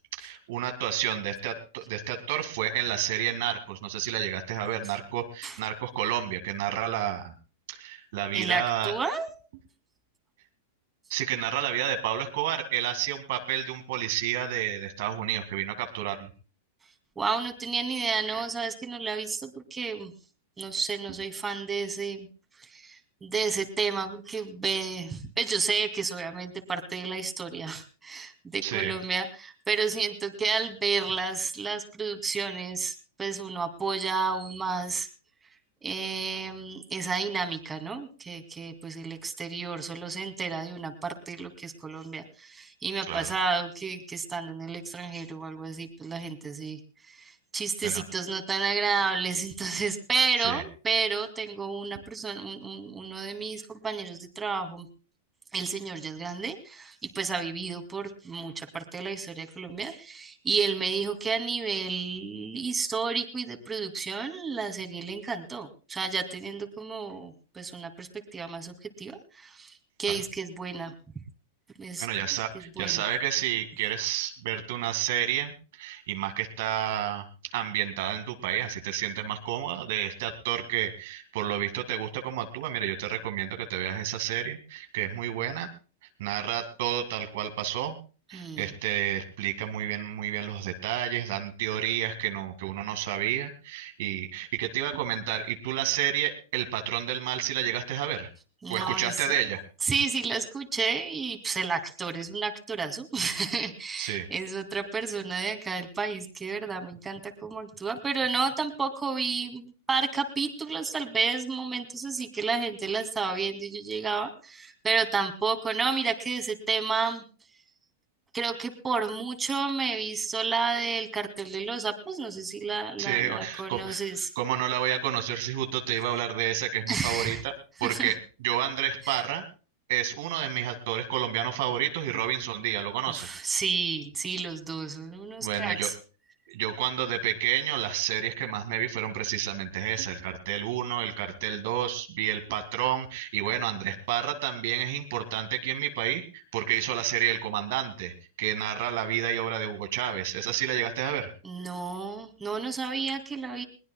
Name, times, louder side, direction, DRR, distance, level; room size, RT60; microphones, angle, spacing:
voice 1, 0.1-7.3 7.7-8.9 11.1-16.3 28.6-28.9 43.1-43.3 47.8-48.0 50.4-50.6 70.1-70.2 72.0-77.2 77.5-85.7 86.2-87.9 88.3-98.3 98.7-99.6 104.0-104.3 123.0-127.5 127.8-129.4 129.9-133.3 135.4-135.9 136.5-151.3, right 11 dB, 60° right, 6 dB, 1.9 m, -30 dB
voice 2, 8.3-9.3 17.2-20.1 20.6-22.3 22.6-35.1 35.8-46.8 47.1-54.9 55.5-70.9 71.8-72.1 72.8-73.0 88.3-88.7 98.6-99.2 99.8-117.2 118.3-124.3 126.9-127.4 127.8-128.1 129.1-129.2 133.1-136.0 151.4-153.6, right 5 dB, 15° right, 5 dB, 2.5 m, -31 dB
21.5 x 20.0 x 2.2 m, 0.36 s
hypercardioid pair, 105°, 0 cm